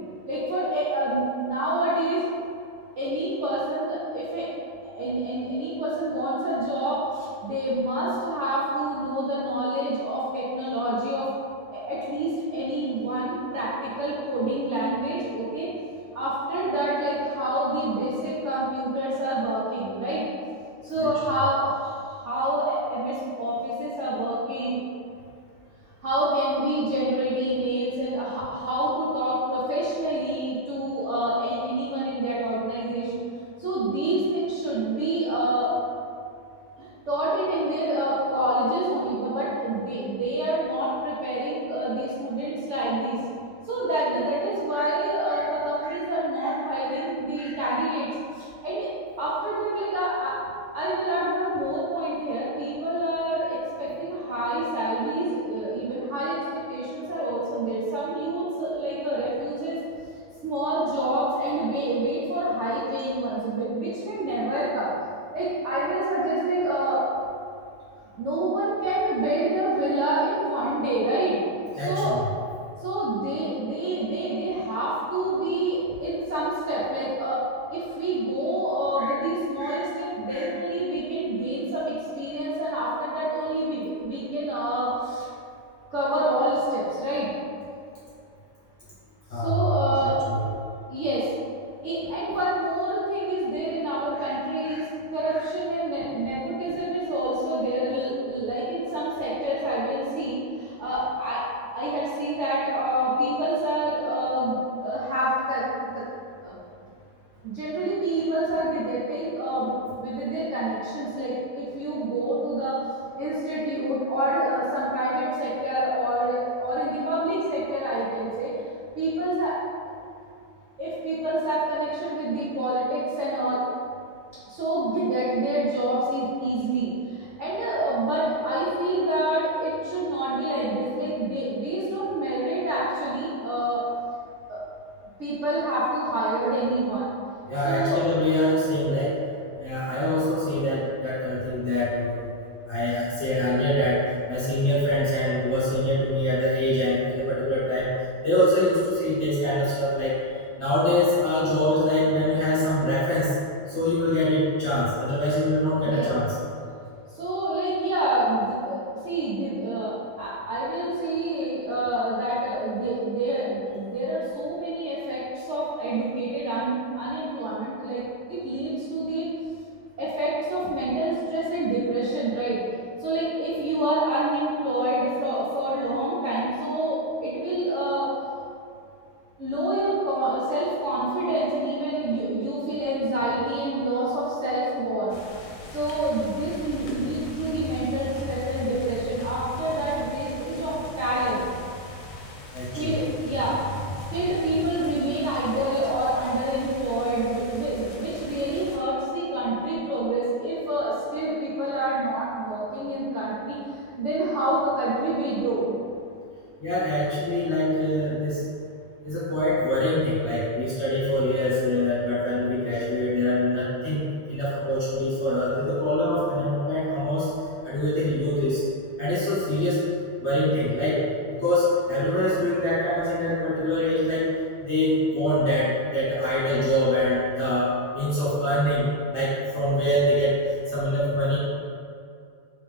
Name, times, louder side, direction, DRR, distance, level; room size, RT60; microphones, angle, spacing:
voice 1, 0.3-2.3 3.0-4.5 4.9-11.3 11.7-15.7 16.1-20.2 20.8-24.8 26.0-33.2 33.6-35.8 36.8-43.2 43.6-48.1 48.3-48.9 49.2-50.4 50.7-59.8 60.4-64.9 65.3-67.0 68.2-71.4 71.8-72.2 72.8-77.4 77.7-85.3 85.9-87.3 89.3-90.2 90.9-91.3 91.8-94.8 95.1-105.6 105.9-106.0 106.4-106.5 107.4-112.8 113.2-118.5 118.9-119.6 119.8-119.9 120.8-123.6 124.5-133.9 134.5-134.6 135.2-137.1 137.6-138.0 155.8-156.1 157.2-168.0 168.3-169.3 170.0-172.6 173.0-178.1 179.4-185.1 185.7-191.4 192.7-193.8 194.1-203.6 204.0-205.7, right 1 dB, 85° right, -8 dB, 0.6 m, -27 dB
voice 2, 71.7-72.2 79.0-79.2 79.6-79.8 80.3-80.5 89.3-90.4 94.6-94.8 95.3-95.4 137.5-139.1 139.6-142.2 142.7-153.3 153.7-156.3 192.5-193.0 206.6-208.4 209.0-214.0 214.3-217.3 217.6-218.6 219.0-219.8 220.2-221.0 221.3-224.2 224.6-231.4, left 1 dB, 45° left, -10 dB, 0.9 m, -24 dB
sound 1, 185.1-198.8, left 1 dB, 75° left, 1.4 m, -39 dB
3.5 x 3.5 x 3.4 m, 2.5 s
omnidirectional pair, 2.3 m